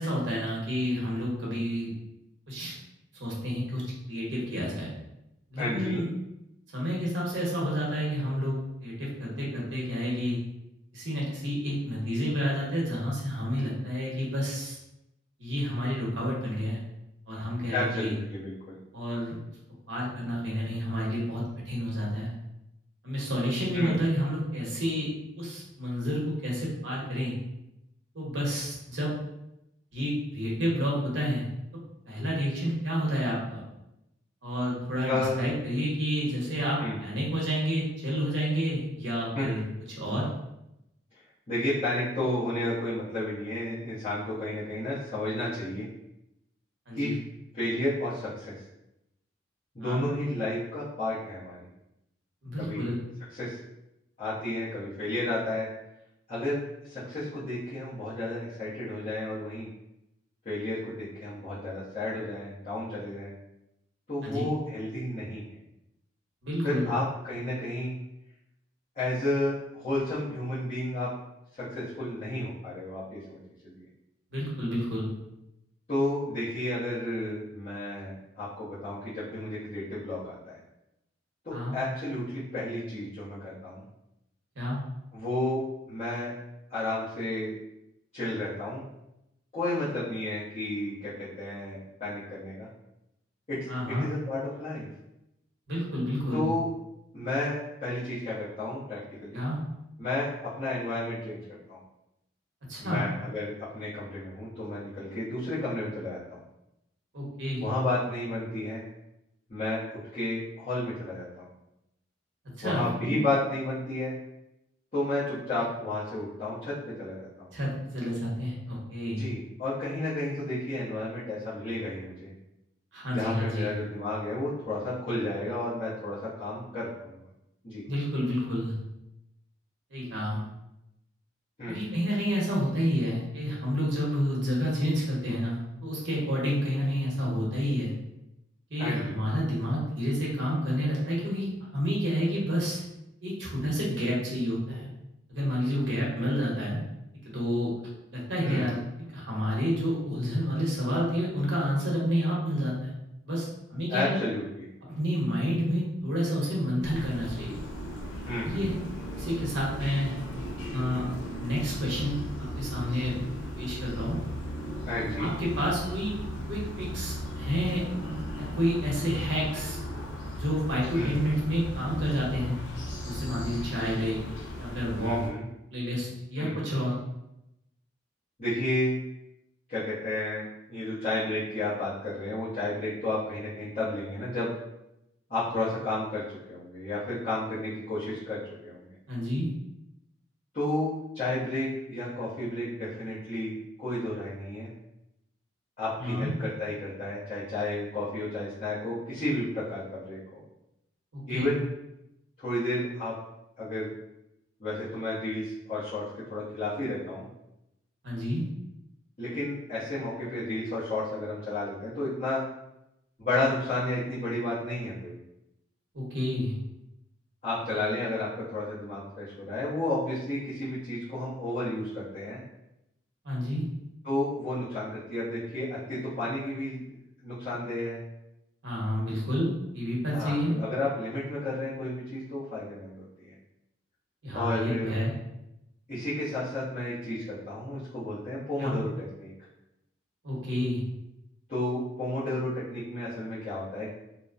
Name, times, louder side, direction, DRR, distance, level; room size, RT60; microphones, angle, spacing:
voice 1, 0.0-1.9 2.5-2.7 3.2-4.9 5.5-6.1 6.7-10.4 10.9-14.8 15.4-16.8 17.3-18.1 18.9-19.4 19.9-22.3 23.0-25.1 25.4-27.3 28.1-29.2 29.9-31.4 31.7-31.8 32.1-33.6 34.4-40.3 46.9-47.1 49.8-50.1 52.4-53.0 64.2-64.5 66.4-66.9 74.3-75.1 81.5-81.8 84.6-84.8 93.7-94.1 95.7-96.5 99.3-99.6 102.7-103.0 107.1-107.7 112.6-113.2 117.5-119.2 122.9-123.7 127.9-128.7 129.9-130.4 131.7-137.9 138.7-142.8 143.2-144.9 145.3-146.8 147.2-147.7 148.1-152.9 153.2-154.2 154.9-157.6 158.4-158.7 159.1-160.1 160.5-161.0 161.4-163.2 163.6-164.2 165.2-166.1 166.5-169.8 170.4-172.6 173.0-174.2 174.6-175.2 175.7-176.9 189.1-189.5 196.0-196.3 201.1-201.4 208.0-208.4 215.9-216.5 223.2-223.6 228.6-230.5 234.2-235.1 238.6-238.8 240.2-240.8, equal, 75° right, -4 dB, 0.9 m, -30 dB
voice 2, 5.6-6.0 17.7-18.8 23.7-24.0 35.1-35.4 36.8-37.0 39.3-39.5 41.5-45.9 46.9-47.2 47.5-48.5 49.7-51.6 52.5-52.8 53.3-53.6 54.2-55.7 56.3-59.7 60.4-63.3 64.1-65.4 66.6-67.9 68.9-71.1 71.5-73.4 73.6-73.8 75.9-80.6 81.4-83.8 85.1-86.3 86.7-87.5 88.1-88.8 89.5-92.7 93.5-94.9 96.3-96.7 97.1-99.4 100.0-101.4 101.7-101.8 102.8-106.4 107.6-108.8 109.5-109.8 110.1-111.5 112.6-114.1 114.9-117.5 119.1-122.3 123.1-127.2 127.6-127.8 131.6-131.8 138.8-139.2 148.4-148.7 153.9-154.7 158.3-158.7 164.8-165.3 170.9-171.2 175.0-175.4 176.4-176.7 178.4-179.0 179.7-184.5 185.3-188.9 190.5-194.7 195.8-200.4 201.3-201.6 202.4-203.2 203.6-203.9 204.6-206.0 206.3-207.2 209.2-212.4 213.2-215.2 217.4-222.4 224.0-227.0 227.2-228.0 230.1-233.3 234.3-235.0 235.9-239.3 241.5-243.9, left 1 dB, 40° left, -14 dB, 0.9 m, -32 dB
sound 1, 156.8-175.3, equal, 80° left, 0.5 m, -37 dB
2.9 x 2.1 x 2.4 m, 0.85 s
head